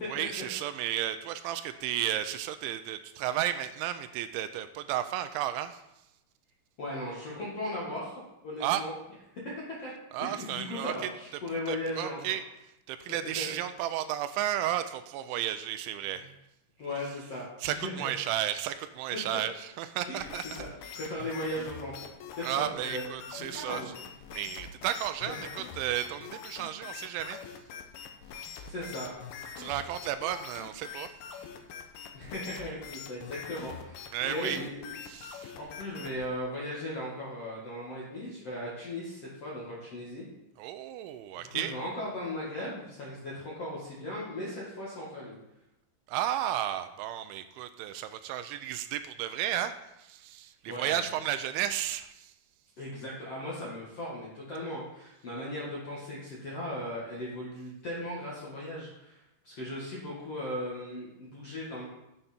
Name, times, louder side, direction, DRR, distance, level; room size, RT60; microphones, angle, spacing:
voice 1, 0.1-5.8 8.6-8.9 10.1-10.9 11.7-12.4 12.9-16.3 17.6-20.6 22.4-23.8 24.3-27.4 28.4-28.7 29.6-31.1 34.1-34.6 35.1-35.6 40.6-41.8 46.1-52.3, right 11 dB, 85° right, 11 dB, 2.8 m, -33 dB
voice 2, 6.8-8.2 8.4-8.9 9.3-9.9 10.2-12.2 13.2-13.5 16.8-18.1 20.1-20.3 20.6-22.0 22.4-23.1 23.5-24.1 28.6-29.2 32.1-35.0 35.6-40.2 41.4-45.4 50.7-51.0 52.8-61.9, left 1 dB, 60° left, -6 dB, 1.6 m, -37 dB
sound 1, 20.2-36.3, left 7 dB, 85° left, 2.2 m, -44 dB
11.0 x 6.7 x 4.4 m, 0.90 s
omnidirectional pair, 5.6 m